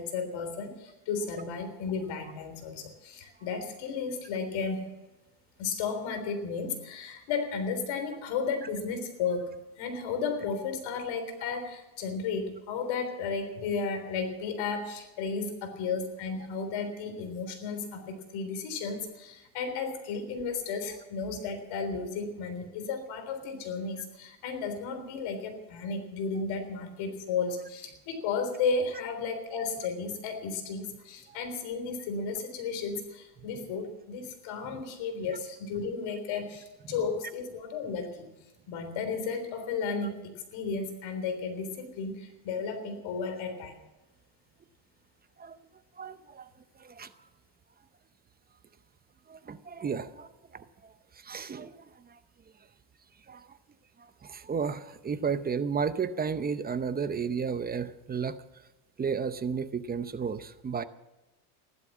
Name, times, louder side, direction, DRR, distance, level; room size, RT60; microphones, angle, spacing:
voice 1, 0.0-4.9 5.6-38.3 38.7-43.8, left 5 dB, 65° left, 7 dB, 3.7 m, -34 dB
voice 2, 46.0-46.5 46.8-47.1 49.3-52.2 53.3-53.6 54.0-58.4 59.0-60.8, right 6 dB, 20° right, 12 dB, 0.6 m, -33 dB
15.5 x 12.0 x 7.3 m, 1.0 s
cardioid pair, 125°, 50 cm